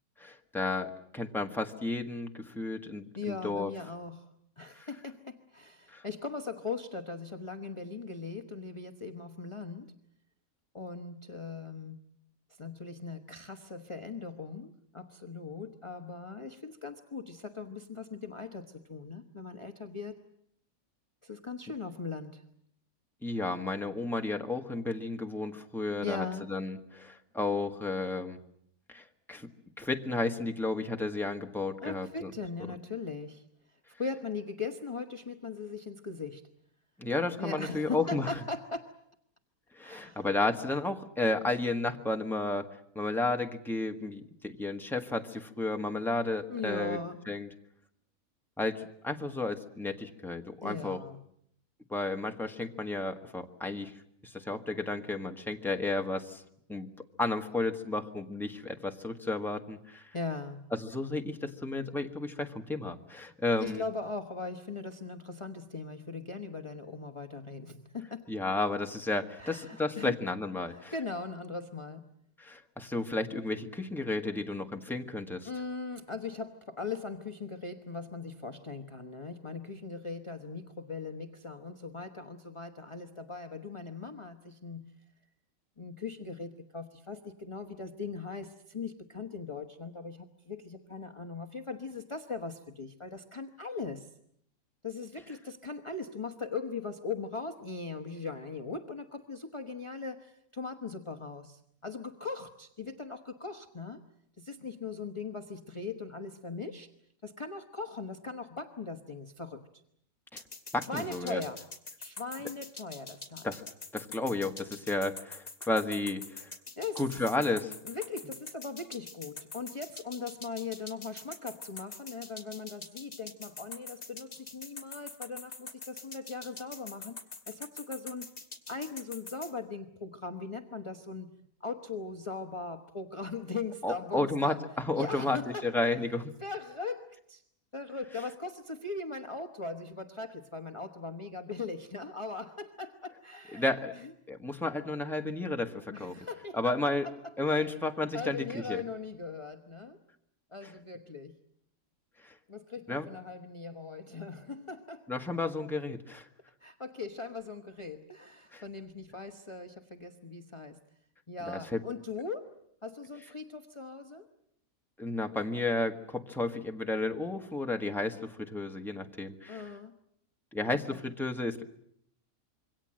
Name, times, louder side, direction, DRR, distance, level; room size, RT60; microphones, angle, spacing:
voice 1, 0.2-3.7 4.8-4.9 5.9-6.0 23.2-28.4 28.9-29.5 29.8-32.3 37.0-38.3 39.7-47.0 47.3-47.5 48.6-51.0 51.9-53.9 54.2-56.4 56.7-56.9 57.2-60.0 60.7-63.8 68.3-70.9 72.4-75.5 110.3-110.4 110.7-111.4 113.4-113.6 113.9-116.5 117.0-117.7 133.8-136.3 143.5-143.9 144.3-146.2 146.5-147.1 147.4-148.8 152.2-152.3 152.9-153.1 155.1-156.3 158.5-158.6 161.4-161.8 165.0-169.7 170.5-171.6, left 2 dB, ahead, 4 dB, 1.5 m, -32 dB
voice 2, 3.1-10.0 10.7-12.0 12.6-20.2 21.2-22.4 26.0-26.5 31.8-36.5 37.4-39.0 39.8-40.3 45.8-45.9 46.5-47.3 50.6-51.2 60.1-60.7 63.6-68.3 69.4-70.1 70.7-72.1 75.4-85.0 85.8-94.1 94.8-104.1 104.4-106.9 107.2-109.6 110.9-111.7 112.0-113.5 116.8-117.1 117.8-128.3 128.7-131.3 131.6-134.6 135.0-136.1 136.4-137.4 137.7-144.1 145.9-147.8 148.1-150.0 150.5-151.4 152.5-155.1 156.6-160.8 161.3-164.3 169.5-169.9 170.6-171.1, left 4 dB, 25° left, 5 dB, 1.1 m, -40 dB
sound 1, 110.4-129.5, left 3 dB, 40° left, 2.7 m, -44 dB
26.5 x 23.5 x 7.6 m, 0.69 s
omnidirectional pair, 1.5 m